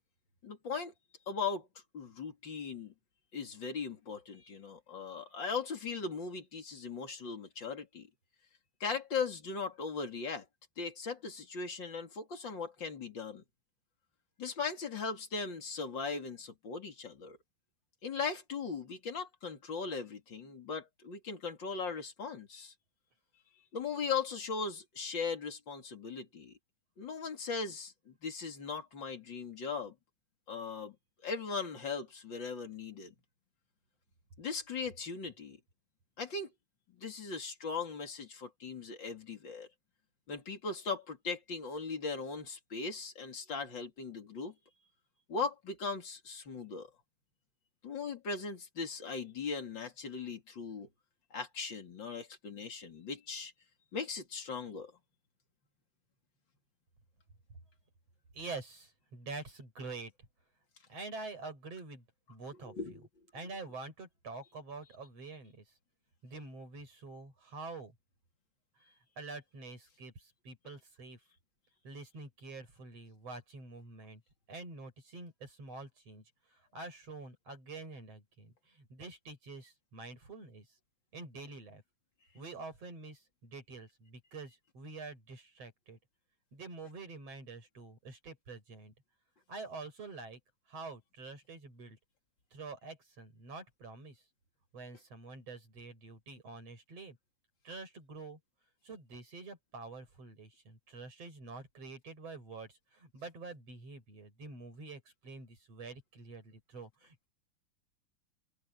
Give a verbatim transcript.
The point about routine is very important, you know. Uh, I also feel the movie teaches emotional maturity. Characters do not overreact, they accept the situation and focus on what can be done. This mindset helps them survive and support each other. In life, too, we cannot control everything, but we can control our response. The movie also shows shared responsibility. No one says, "This is not my dream job." Uh, Everyone helps wherever needed. This creates unity. I think this is a strong message for teams everywhere. When people stop protecting only their own space and start helping the group, work becomes smoother. The movie presents this idea naturally through action, not explanation, which makes it stronger. Yes, that's great. And I agree with both of you. And I want to talk about awareness. The movie show how alertness keeps people safe, listening carefully, watching movement, and noticing a small change are shown again and again. This teaches mindfulness in daily life. We often miss details because we are distracted. The movie reminds us to stay present. I also like how trust is built through action, not promise. When someone does their duty honestly, trust grows. So this is a powerful lesson. Trust is not created by words but by behavior. The movie explains this very clearly through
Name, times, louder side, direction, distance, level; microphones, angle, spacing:
voice 1, 0.4-0.9 1.3-1.7 1.9-2.9 3.3-8.1 8.8-10.4 10.8-13.4 14.4-17.4 18.0-22.7 23.7-26.5 27.0-29.9 30.5-30.9 31.2-33.1 34.4-35.6 36.2-36.5 37.0-39.7 40.3-44.5 45.3-46.9 47.8-50.9 51.3-53.5 53.9-54.9 62.7-62.9, left 5 dB, 35° left, 3.2 m, -38 dB
voice 2, 58.3-60.1 60.9-63.0 63.3-65.6 66.2-67.9 68.8-68.9 69.2-71.2 71.8-74.2 74.5-76.2 76.5-80.7 81.1-81.8 82.3-86.0 86.5-88.9 89.5-90.4 90.7-92.0 92.5-94.2 94.7-97.2 97.6-98.4 98.8-107.3, right 3 dB, 45° right, 8.3 m, -47 dB
omnidirectional pair, 3.9 m